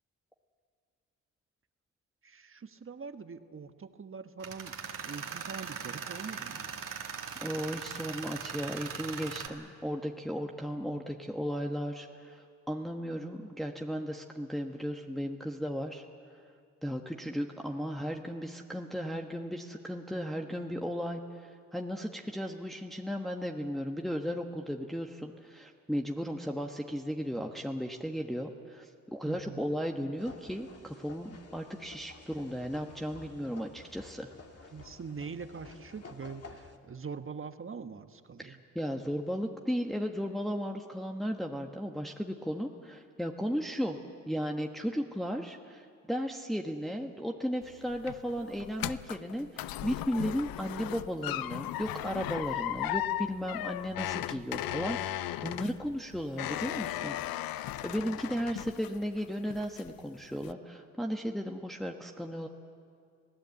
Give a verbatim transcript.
Şu sıralarda bir ortaokullar falan, eğitim falan bir garip olmadı mı? Oo, hiç sorma Ati ya. Eğitimi geçtim. Oradaki ortam, oradaki olaylar anlamıyorum. Gerçi ben de sıkıntıyım biliyorsun. Benim kız da var. Daha küçücük ama her gün bir sıkıntı, her gün bir sıkıntı, her gün bir olay. Hani nasıl çıkacağız bu işin içinden ben de bilmiyorum. Bir de özel okulda biliyorsun. Mecburum sabah sekizde gidiyor, akşam beşte geliyor. O Hı kadar çok hı. olay dönüyor ki kafam artık şişik durumda. Yani ne yapacağımı bilmiyorum açıkçası. Nasıl, neyle karşılaşıyor ki? Böyle zorbalığa falan mı maruz kalıyor? Ya zorbalık değil, evet zorbalığa maruz kalanlar da vardı ama başka bir konu. Ya konu şu, yani çocuklar ders yerine o teneffüslerde falan eğlenmek yerine birbirlerinin anne babalarını, yok arabalarını, yok bilmem anne nasıl giyiyor falan bunları konuşuyorlar biliyor musun? E benimki de her seferinde geliyor neden seni konuşuyorlar? Ben de şey dedim boş ver kıskanıyorlar.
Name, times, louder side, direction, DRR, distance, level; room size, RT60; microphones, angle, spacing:
voice 1, 2.2-4.8 5.0-6.9 29.2-29.7 34.7-38.6, right 5 dB, 35° right, 9 dB, 1.4 m, -43 dB
Tools, 4.4-9.5, right 7 dB, 60° right, 2.3 m, -40 dB
voice 2, 7.4-16.0 16.8-34.3 34.6-34.7 38.4-44.0 44.3-57.2 57.5-62.5, equal, ahead, 2 dB, 1.4 m, -35 dB
sound 1, 30.2-36.8, left 4 dB, 45° left, 2.2 m, -52 dB
sound 2, 47.6-59.2 59.5-60.0 60.4-60.5, left 14 dB, 75° left, 0.6 m, -36 dB
26.5 x 16.5 x 8.5 m, 2.3 s
supercardioid pair, 55°, 35 cm